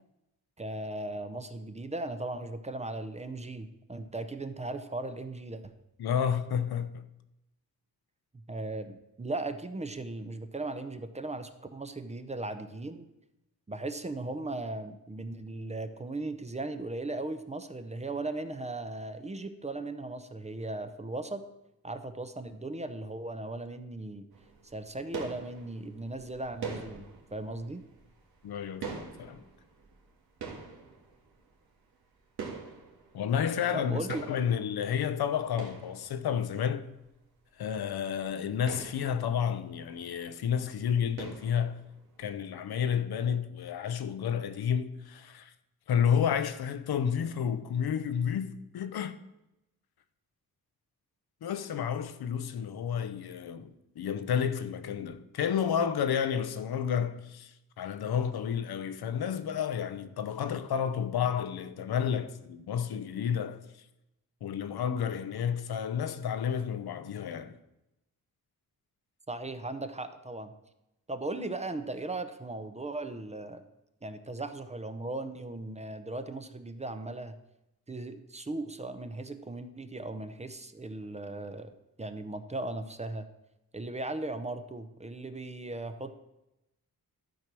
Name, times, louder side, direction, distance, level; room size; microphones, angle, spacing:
voice 1, 0.6-5.7 8.3-13.1 13.7-21.4 21.8-24.2 24.6-27.8 33.7-34.2 69.3-70.5 71.1-73.6 74.0-77.3 77.9-83.3 83.7-86.2, right 2 dB, 20° right, 0.6 m, -37 dB
voice 2, 6.0-7.1 28.4-29.4 33.1-36.9 37.6-41.8 42.2-45.5 45.9-49.2 51.4-63.6 64.4-67.5, left 8 dB, 85° left, 0.7 m, -31 dB
sound 1, 24.3-33.8 34.1-36.6 37.0-37.1 37.4-37.5 37.8-38.0 38.4-40.2 40.5-40.7 41.2-42.2, right 5 dB, 85° right, 1.9 m, -44 dB
12.0 x 4.6 x 6.1 m
wide cardioid pair, 120°, 37 cm